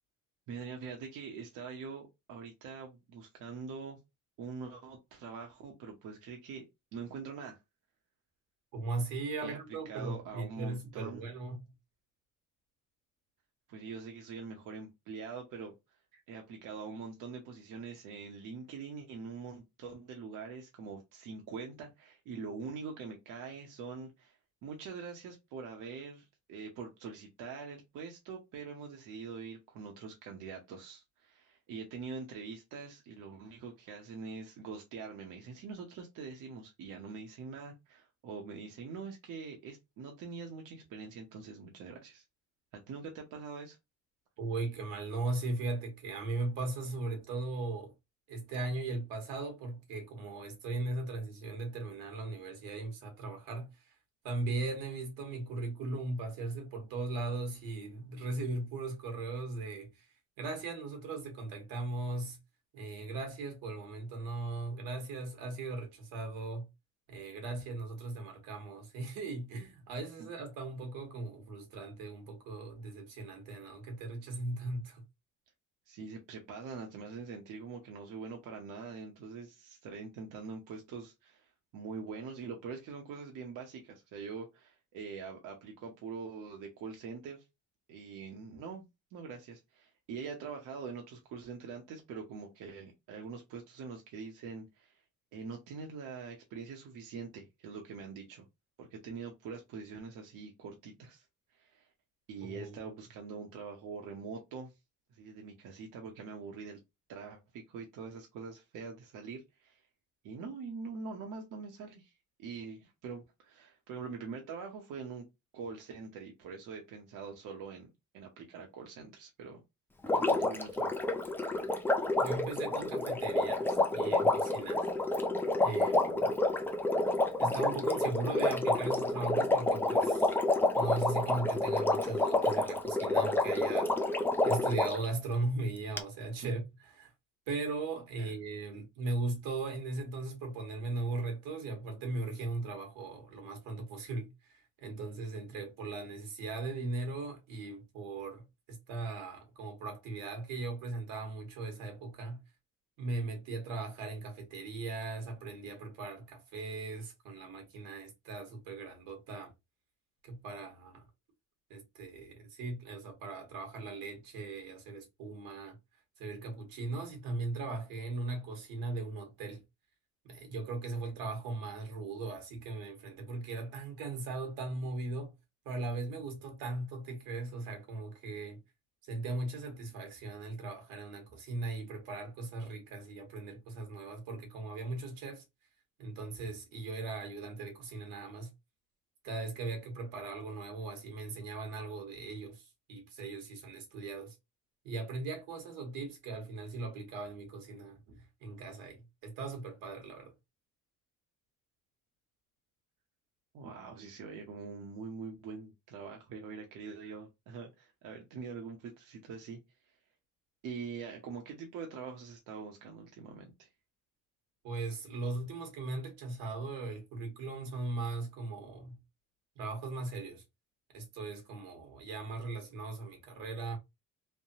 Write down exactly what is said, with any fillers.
Mira, Adrián, fíjate que estaba yo ahorita buscando un nuevo trabajo, pero pues cree que no encuentro nada. ¿Cómo así, He Alejandro? Pero aplicado a si un tú eres súper montón, bueno. pues yo sé que soy el mejor empleado, pero he aplicado a un montón de posiciones en LinkedIn y en un montón de lugares, como cincuenta, y lo único que me cae son muchas gracias por haber, eh, por solicitar el puesto, pero hemos decidido ir con otros candidatos. Y he tenido entrevistas y lo único que hacen es ghostearme. Me dicen, sí, nosotros te decimos y ya no me dicen nada. O me dicen, no, es que es, no tenías mucha experiencia, entonces muchas gracias. ¿A ti nunca te ha pasado eso? Uy, qué mal. No, sí, fíjate que a mí me pasa sobre todo este año y el pasado, porque como estoy en esa transición de terminar la universidad y empezar a trabajar, también he visto mi currículum pasearse por todos lados y recibir puros correos de gracias, nosotros te contactamos, eh, gracias, por el momento no, gracias, ha sido rechazado, eh, gracias, nosotros te marcamos. Y a veces es hasta un poco como frustrante, un poco decepcionante, ¿no? Que te rechacen tanto. Sí, se, se pasan, hasta me hacen sentir como que no soy bueno para nada. Entonces estaré intentando en puestos muy buenos. Y lo peor es que son cosas bien básicas. O sea, yo eh, a- aplico a puro de call center y no, no, gracias. Y ella ha trabajado en otros call center antes, pero como que hay algunos puestos en los que dicen, eh, no tienes la experiencia suficiente, es lo que me han dicho. Porque he tenido puras posiciones así cortitas y he estado buscando un trabajo remoto, así desde mi casita, porque me aburrí del tráfico y todas esas cosas feas de salir. Y no, y no, no, no más no me sale. Y, pero, por ejemplo, mi primer trabajo fue en un call center y por eso he pensado solo en, en aplicar a call centers, pero ¿cuál fue tu primer trabajo? Yo empecé con cafeterías y en oficinas. Eh, Estaba un poco inseguro de aplicar esos trabajos porque pues no es así como que tenga muchos dotes en la cocina o que haya estudiado gastronomía o sea chef. Pero eh, me gustó en ese entonces proponerme nuevos retos y aparte me urgía un trabajo lo más pronto posible. Entonces, entre por la necesidad de dinero y por esta como proactividad que yo presentaba mucho esa época, me metí a trabajar en cafeterías, aprendí a preparar cafés con la máquina esta súper grandota que para, este, sí, o sea, para trabajar la leche, hacer espuma, servir capuchinos y también trabajé en una cocina de un hotel. Eh, Yo creo que ese fue el trabajo más rudo, así que me enfrenté porque era tan cansado, tan movido, pero a la vez me gustó tanto, ¿te crees? O sea, como que sentía mucha satisfacción el trabajar en una cocina y preparar cosas ricas y aprender cosas nuevas, porque como había muchos chefs, entonces, y yo era ayudante de cocina nada más. Cada vez que había que preparar algo nuevo, así me enseñaban algo de ellos y pues ellos sí son estudiados. Y aprendía cosas o tips que al final sí lo aplicaba en mi cocina en casa y estaba súper padre, la verdad. Wow, sí se oye como un muy, muy buen trabajo. Ya hubiera querido yo haber tenido algún puestecito así. ¿Y ah, como qué tipo de trabajos has estado buscando últimamente? Pues los últimos que me han rechazado el currículum son más como trabajos más serios. Esto es como ya más relacionados a mi carrera.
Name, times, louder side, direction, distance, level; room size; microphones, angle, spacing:
voice 1, 0.5-4.0 4.4-6.6 6.9-7.6 9.4-11.2 13.7-15.7 16.3-42.2 42.9-43.8 70.2-70.3 75.9-87.4 87.9-88.8 89.1-95.0 95.3-98.5 98.8-101.3 101.5-101.9 102.3-104.7 105.1-106.8 107.1-109.8 110.2-112.1 112.4-115.2 115.5-119.6 120.1-121.0 136.4-136.5 138.2-138.3 203.5-209.6 210.6-213.7, right 5 dB, 70° right, 0.8 m, -44 dB
voice 2, 8.7-11.7 44.4-47.9 48.3-53.9 54.2-60.1 60.4-62.4 62.7-66.7 67.1-75.0 102.4-102.8 122.2-124.9 125.6-126.3 127.4-130.3 130.7-134.0 134.4-137.1 137.5-152.4 153.0-159.5 160.2-161.0 161.7-165.8 166.2-169.6 170.2-175.3 175.6-178.6 179.0-185.4 186.0-188.5 189.2-194.3 194.8-200.3 214.6-219.0 219.6-220.4 220.9-223.8, right 3 dB, 90° right, 1.3 m, -38 dB
Water, 120.0-135.0 136.0-136.1, left 2 dB, 5° left, 0.4 m, -29 dB
3.3 x 2.2 x 2.6 m
cardioid pair, 115°, 33 cm